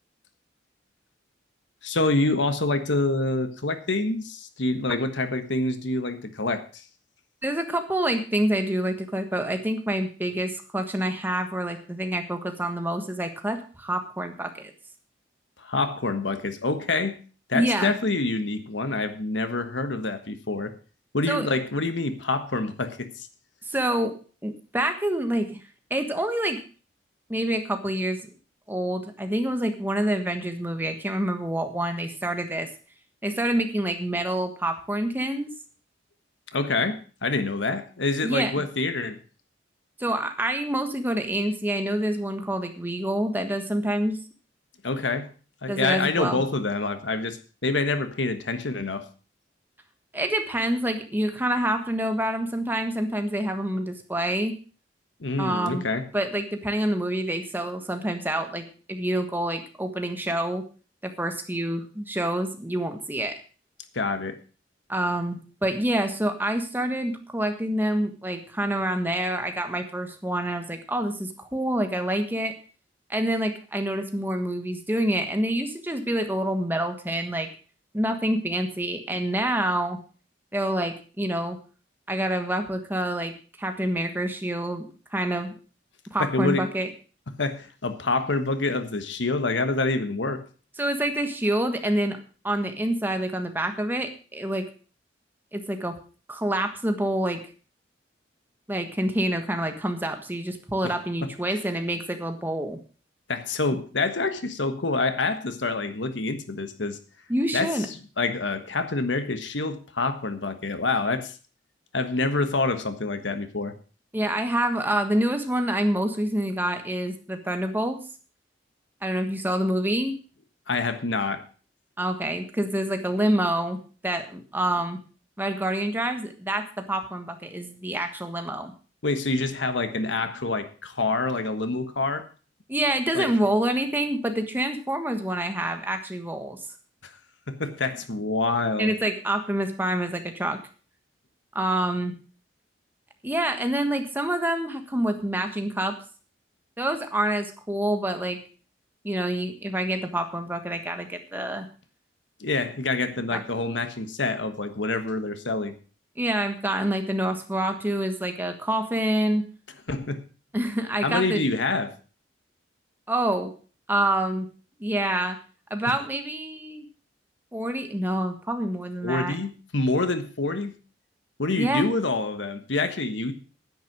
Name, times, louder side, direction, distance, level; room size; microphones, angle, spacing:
voice 1, 1.8-6.8 15.6-17.2 17.5-20.7 21.1-23.3 36.5-39.2 44.8-45.3 45.6-47.4 47.6-49.1 55.2-56.0 63.9-64.4 86.2-86.7 87.4-90.4 100.8-100.9 101.2-101.3 103.3-107.0 107.5-107.7 108.2-111.4 111.9-113.8 120.7-121.4 129.0-132.3 133.1-133.3 137.5-138.9 152.4-155.7 159.9-160.2 161.0-161.9 169.0-170.8 171.4-173.3, left 3 dB, 85° left, 1.4 m, -26 dB
voice 2, 7.4-14.7 17.5-17.9 21.3-21.5 23.6-24.2 24.4-25.6 25.9-26.6 27.3-28.2 28.7-32.7 33.2-35.5 38.2-38.6 40.0-44.2 45.7-46.4 50.1-54.6 55.4-55.8 56.1-60.7 61.0-63.3 64.9-72.5 73.1-77.5 77.9-80.0 80.5-81.6 82.1-83.3 83.6-84.9 85.1-85.5 86.1-86.9 90.8-92.2 92.4-94.7 95.5-96.0 96.3-97.4 98.7-102.8 107.3-107.9 114.1-118.0 119.0-120.2 122.0-123.8 124.0-125.0 125.4-128.7 132.7-136.6 138.8-140.6 141.5-142.1 143.2-146.0 146.8-148.4 149.0-151.7 153.3-153.4 156.2-159.4 160.5-161.5 163.1-163.5 163.9-164.5 164.8-165.4 165.7-166.8 167.5-169.3 171.6-171.9, right 1 dB, 10° right, 1.4 m, -27 dB
10.0 x 9.6 x 6.1 m
head